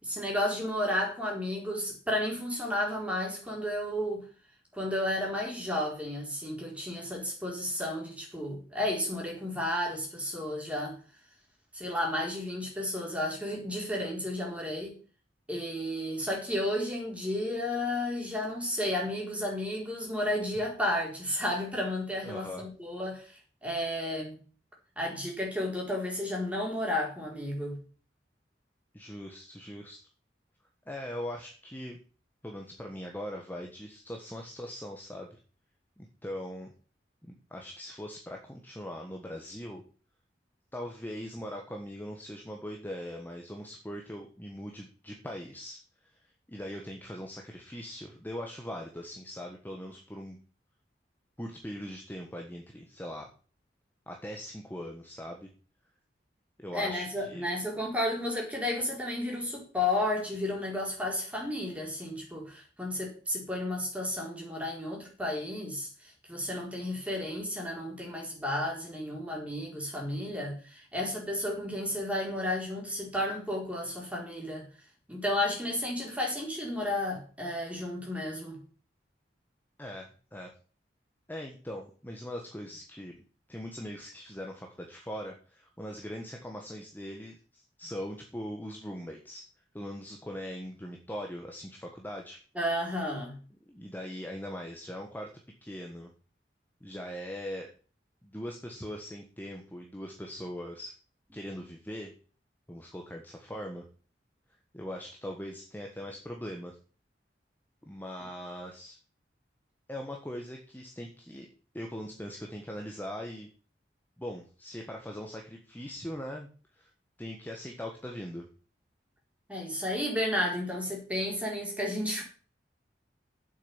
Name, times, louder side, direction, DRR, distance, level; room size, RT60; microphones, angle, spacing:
voice 1, 0.0-4.2 4.7-11.0 11.7-14.9 15.5-24.4 25.0-27.8 56.7-74.7 75.1-78.6 92.5-93.3 119.5-122.2, left 1 dB, 10° right, -1 dB, 4.2 m, -32 dB
voice 2, 22.2-22.6 28.9-30.0 30.9-32.0 32.4-35.4 36.0-36.7 37.2-39.8 40.7-45.8 46.5-50.4 51.4-53.3 54.1-55.5 56.6-57.5 79.8-80.5 81.3-83.2 83.5-89.4 89.7-92.4 93.7-95.3 95.6-96.1 96.8-97.7 98.2-100.9 101.3-102.1 102.7-103.8 104.7-106.8 107.8-109.0 109.9-111.5 111.7-113.5 114.2-116.5 116.7-116.9 117.2-118.5, equal, 10° left, 1 dB, 1.4 m, -41 dB
7.8 x 6.7 x 8.1 m, 0.39 s
head